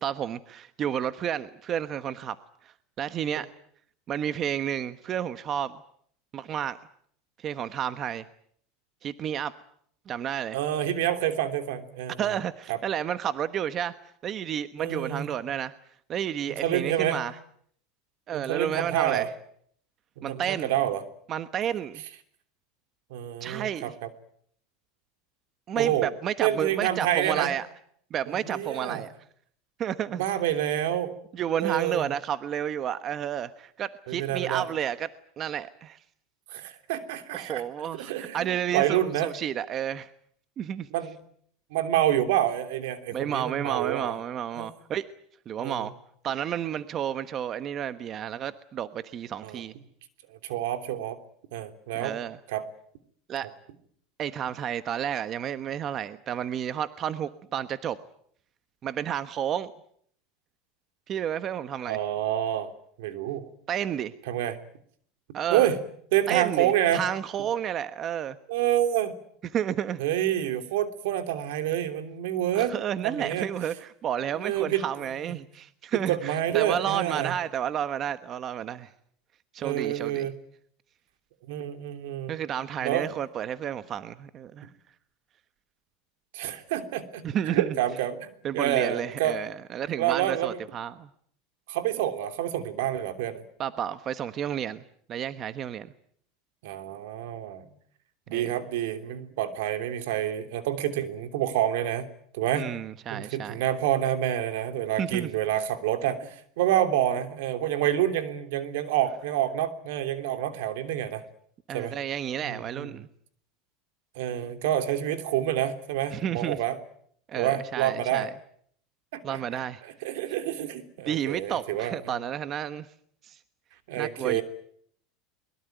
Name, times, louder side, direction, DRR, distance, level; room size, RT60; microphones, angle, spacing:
voice 1, 0.0-2.4 2.6-3.5 4.1-5.8 6.3-6.8 7.4-8.3 9.0-9.5 10.1-10.6 12.2-13.9 14.2-15.7 16.1-17.4 18.3-19.3 20.2-20.7 21.3-22.0 23.4-23.9 25.7-27.7 28.1-29.1 29.8-30.2 31.3-35.1 35.4-36.0 37.3-40.1 40.6-40.9 43.1-45.1 45.5-45.9 46.2-49.7 51.9-52.4 53.3-53.5 54.2-58.0 58.8-59.7 61.1-62.0 63.7-64.1 65.3-65.7 66.3-68.4 69.5-70.0 72.5-78.9 79.5-80.3 82.3-84.7 87.2-87.8 88.4-91.1 93.6-94.8 95.1-95.9 98.3-98.6 102.5-103.6 105.0-105.3 111.7-113.1 116.1-116.6 117.3-118.3 119.2-119.8 121.0-122.9 123.2-123.4 124.0-124.4, right 9 dB, 35° right, 12 dB, 1.1 m, -31 dB
voice 2, 10.5-12.3 12.7-12.8 14.8-15.3 16.5-17.2 18.3-19.3 20.2-21.0 23.1-23.9 25.7-26.1 26.4-27.5 28.4-29.0 30.1-31.1 31.6-32.1 34.1-34.6 36.5-37.6 37.9-39.4 40.9-41.1 41.7-44.1 44.6-44.7 45.6-45.9 49.4-49.6 50.4-51.2 51.5-52.1 52.5-52.7 61.9-62.7 63.0-63.5 64.3-64.6 65.5-65.8 66.1-67.0 68.5-69.2 70.0-72.7 73.0-73.5 74.4-74.8 76.1-77.3 79.6-80.3 81.5-82.3 82.8-83.1 86.3-89.5 90.0-90.6 91.7-93.4 96.6-97.7 98.3-102.1 102.3-102.7 103.1-111.2 111.7-111.9 112.4-112.9 114.1-116.8 117.4-118.3 119.1-122.2 123.9-124.4, right 11 dB, 80° right, 8 dB, 3.2 m, -28 dB
22.5 x 22.0 x 9.2 m, 0.65 s
supercardioid pair, 135°, 0 cm